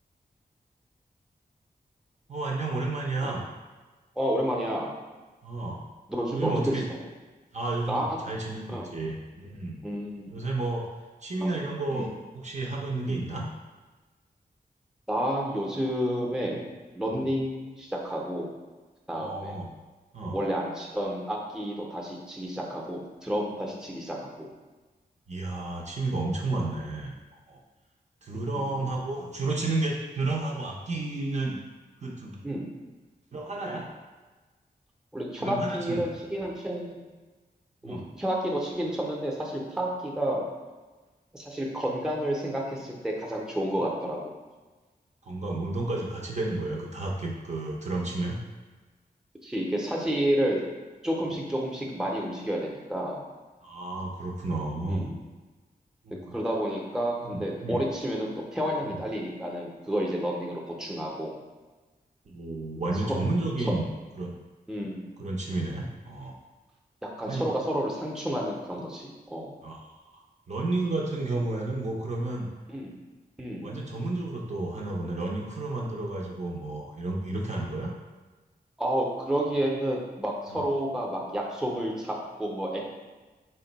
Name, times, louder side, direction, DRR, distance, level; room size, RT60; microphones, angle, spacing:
voice 1, 2.3-3.4 5.4-5.8 6.3-6.8 7.5-9.8 10.3-10.9 11.2-12.1 12.4-13.5 17.2-17.3 19.1-19.7 20.1-20.4 25.3-27.2 27.5-27.6 28.2-31.6 32.0-32.4 33.3-33.9 35.4-36.1 37.8-38.0 45.2-48.4 53.6-55.2 56.0-56.3 57.2-57.8 58.8-59.0 62.3-63.9 64.2-64.3 65.2-66.4 67.3-67.5 69.6-70.2 70.5-72.5 73.6-77.9 80.5-80.6, right 2 dB, 45° right, -2 dB, 0.6 m, -31 dB
voice 2, 4.2-4.9 6.1-6.7 7.9-8.1 8.7-8.9 9.8-10.3 11.4-11.6 11.9-12.0 13.0-13.2 15.1-16.6 16.9-18.5 19.1-19.6 20.3-24.5 32.4-32.7 35.1-37.0 37.8-40.4 41.3-44.3 49.4-50.6 51.0-53.2 54.9-55.2 56.3-61.3 63.0-63.1 64.7-65.1 67.0-69.5 72.7-72.9 73.4-73.7 78.8-82.9, equal, 5° right, -2 dB, 0.6 m, -30 dB
3.7 x 2.2 x 3.9 m, 1.3 s
wide cardioid pair, 80°, 16 cm